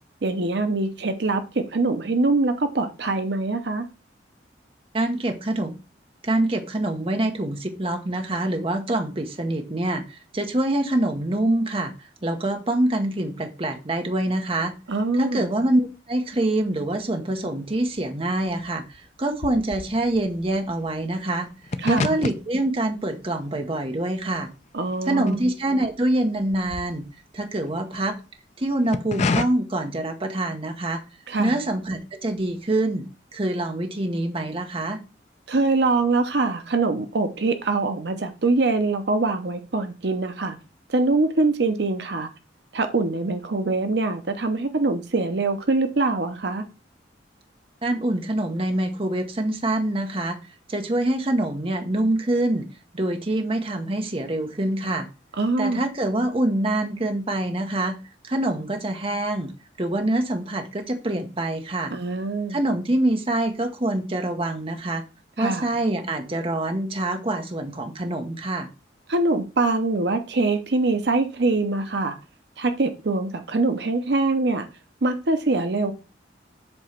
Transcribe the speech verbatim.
อย่างเงี้ยมีเคล็ดลับเก็บขนมให้นุ่มแล้วก็ปลอดภัยไหมอะคะการเก็บขนมการเก็บขนมไว้ในถุงซิปล็อกนะคะหรือว่ากล่องปิดสนิทเนี่ยจะช่วยให้ขนมนุ่มค่ะแล้วก็ป้องกันกลิ่นแปลกๆได้ด้วยนะคะอ๋อถ้าเกิดว่ามันใช้ครีมหรือว่าส่วนผสมที่เสียง่ายอะค่ะก็ควรจะแช่เย็นแยกเอาไว้นะคะแล้วก็หลีค่ะกเลี่ยงการเปิดกล่องบ่อยๆด้วยค่ะอ๋อขนมที่แช่ในตู้เย็นนานๆถ้าเกิดว่าพักที่อุณหภูมิห้องก่อนจะรับประทานนะคะค่ะ เนื้อสัมผัสก็จะดีขึ้นเคยลองวิธีนี้ไหมล่ะคะ เคยลองแล้วค่ะขนมอบที่เอาออกมาจากตู้เย็นแล้วก็วางไว้ก่อนกินน่ะค่ะจะนุ่มขึ้นจริงๆค่ะถ้าอุ่นในไมโครเวฟเนี่ยจะทำให้ขนมเสียเร็วขึ้นหรือเปล่าอะคะการอุ่นขนมในไมโครเวฟสั้นๆนะคะจะช่วยให้ขนมเนี่ยนุ่มขึ้นโดยที่ไม่ทำให้เสียเร็วขึ้นค่ะอ๋อแต่ถ้าเกิดว่าอุ่นนานเกินไปนะคะขนมก็จะแห้งหรือว่าเนื้อสัมผัสก็จะเปลี่ยนไปค่ะอาขนมที่มีไส้ก็ควรจะระวังนะคะเพราะค่ะไส้อะอาจจะร้อนช้ากว่าส่วนของขนมค่ะ ขนมปังหรือว่าเค้กที่มีไส้ครีมอะค่ะถ้าเก็บรวมกับขนมแห้งๆเนี่ยมักจะเสียเร็ว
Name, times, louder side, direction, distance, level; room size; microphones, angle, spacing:
voice 1, 0.2-3.8 14.9-15.5 21.8-22.2 24.7-25.4 31.3-31.6 35.5-40.6 40.9-42.3 42.7-46.6 55.4-55.8 61.9-62.6 65.4-65.7 69.1-72.2 72.6-74.7 75.0-75.9, right 3 dB, 65° right, 0.8 m, -23 dB
voice 2, 4.9-5.7 6.2-14.7 15.1-21.5 21.9-24.5 25.1-27.0 27.3-28.2 28.6-31.0 31.4-35.0 47.8-50.4 50.7-52.7 52.9-55.1 55.6-58.0 58.2-59.5 59.8-61.9 62.5-65.0 65.4-68.7, right 1 dB, 30° right, 0.8 m, -25 dB
sound 1, 17.0-17.4 17.7-26.0 26.3-28.1 28.7-29.4, left 4 dB, 35° left, 0.4 m, -32 dB
7.7 x 3.0 x 5.8 m
head